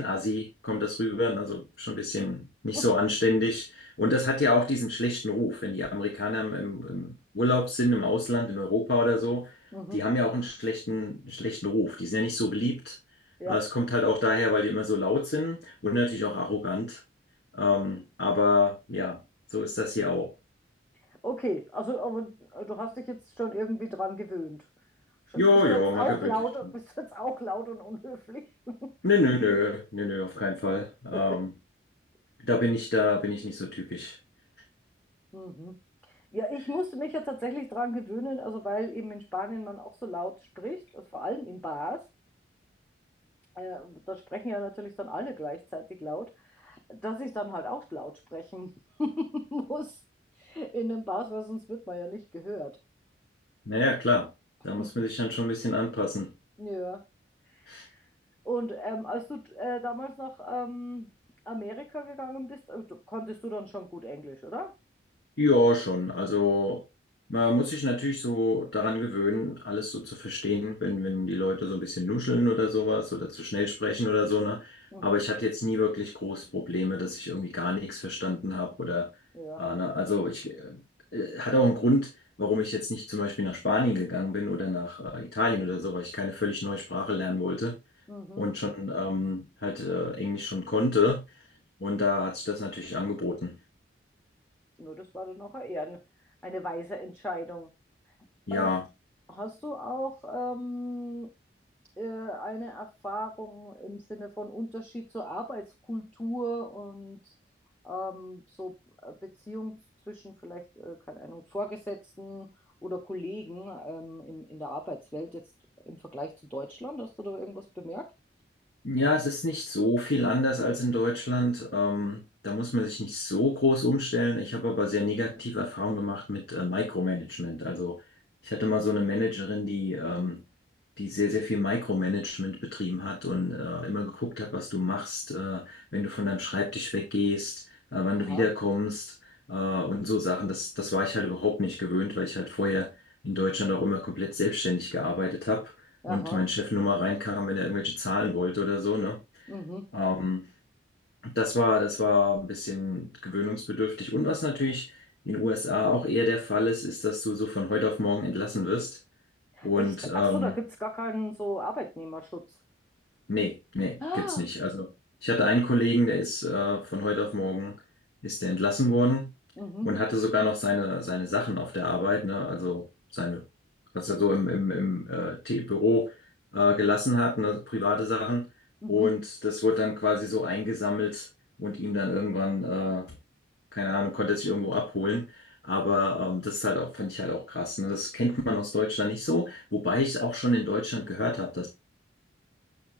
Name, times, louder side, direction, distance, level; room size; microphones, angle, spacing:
voice 1, 0.0-9.5 9.9-13.0 13.5-17.0 17.5-19.2 19.5-20.3 25.4-26.3 29.0-31.5 32.4-34.2 53.7-54.3 54.6-56.3 57.7-57.9 65.4-66.8 67.3-79.1 79.6-80.8 81.1-82.1 82.4-87.8 88.4-91.2 91.8-93.6 98.5-98.8 118.8-128.0 128.4-130.4 131.0-139.1 139.5-142.9 143.2-145.7 146.1-149.5 149.9-150.5 151.2-159.0 159.6-160.6 163.3-164.9 165.2-167.7 168.2-169.3 169.8-172.9 173.1-173.4 173.9-176.1 176.5-178.5 178.9-181.3 181.6-183.1 183.7-191.7, left 2 dB, 60° left, 1.4 m, -27 dB
voice 2, 9.7-10.1 13.4-13.6 21.2-24.6 25.3-25.4 25.7-28.9 31.1-31.4 35.3-35.7 36.3-42.0 43.5-48.7 49.0-50.0 50.4-52.8 54.8-54.9 56.6-57.0 57.5-57.9 58.4-61.1 61.5-64.7 74.9-75.2 79.3-79.6 88.1-88.4 94.8-96.0 96.4-97.7 98.5-98.7 99.3-101.3 102.0-107.3 107.8-108.7 109.0-109.8 110.1-112.5 112.8-115.5 115.9-118.1 138.3-138.5 146.0-146.4 149.5-149.9 159.6-162.4 164.0-164.4 169.6-169.9 178.8-179.1, equal, 10° left, 1.0 m, -36 dB
7.1 x 6.9 x 2.6 m
head